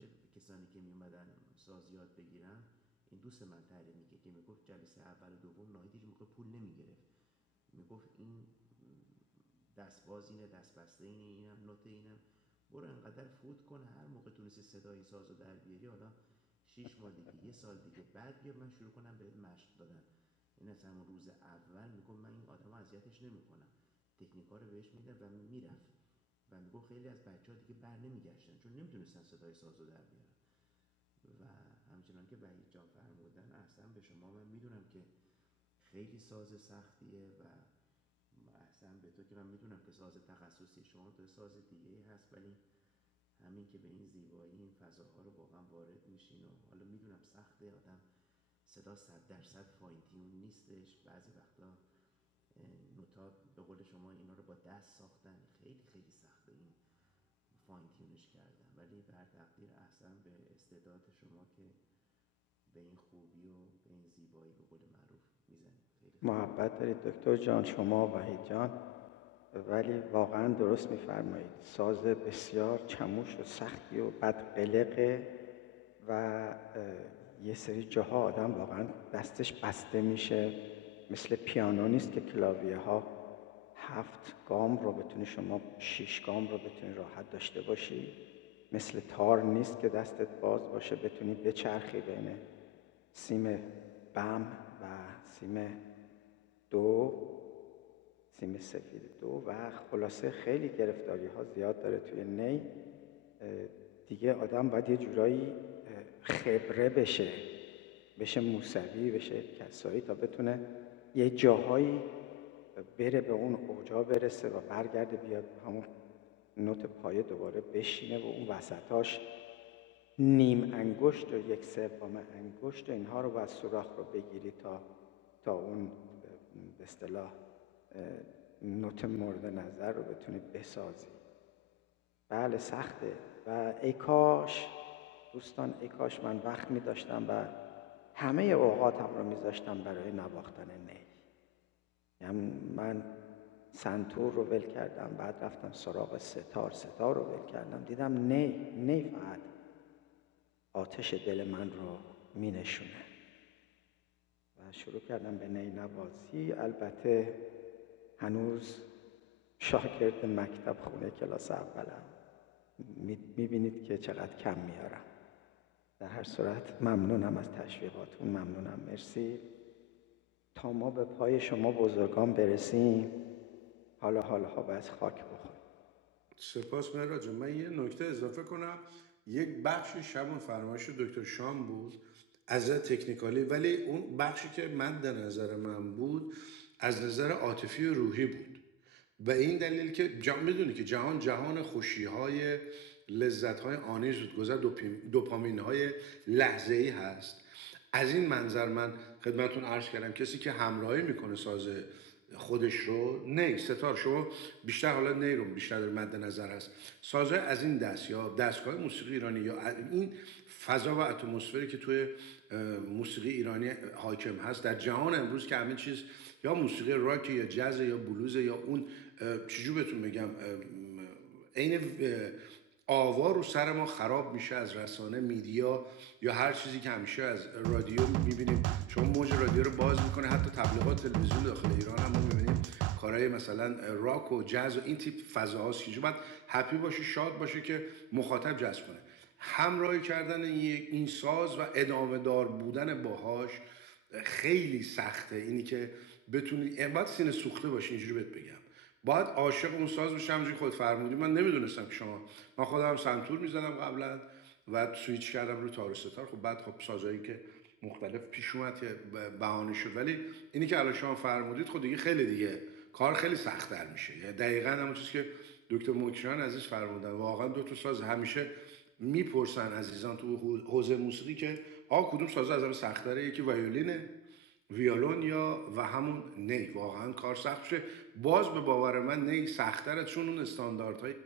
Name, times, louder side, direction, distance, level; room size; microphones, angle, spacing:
voice 1, 0.0-2.7 3.1-7.0 7.7-8.5 8.8-9.0 9.8-12.2 12.7-16.1 16.7-20.0 20.6-23.7 24.2-25.8 26.5-30.2 31.3-35.0 35.8-37.6 38.4-42.5 43.4-48.0 48.7-51.8 52.6-56.7 57.7-61.7 62.7-65.2 65.5-65.7 66.0-66.6, right 1 dB, 5° right, 0.8 m, -58 dB
voice 2, 66.2-69.1 69.5-75.7 76.0-83.5 83.8-88.3 88.7-92.6 93.2-96.0 96.7-97.7 98.4-102.9 103.4-103.7 104.2-107.9 108.2-116.0 116.6-119.6 120.2-124.9 125.5-126.2 126.5-126.7 127.0-127.5 127.9-128.2 128.6-131.1 132.3-141.0 142.2-143.5 143.7-149.6 150.7-153.1 154.6-157.7 158.2-158.9 159.6-162.1 163.0-165.0 166.0-169.6 170.6-173.5 174.0-175.6, left 16 dB, 70° left, 0.4 m, -35 dB
voice 3, 176.4-179.0 179.3-182.0 182.5-188.5 188.9-222.6 222.9-274.1 274.3-281.1, right 10 dB, 60° right, 0.9 m, -34 dB
sound 1, 227.6-233.0, right 15 dB, 85° right, 0.5 m, -32 dB
15.0 x 5.4 x 8.0 m
cardioid pair, 160°, 19 cm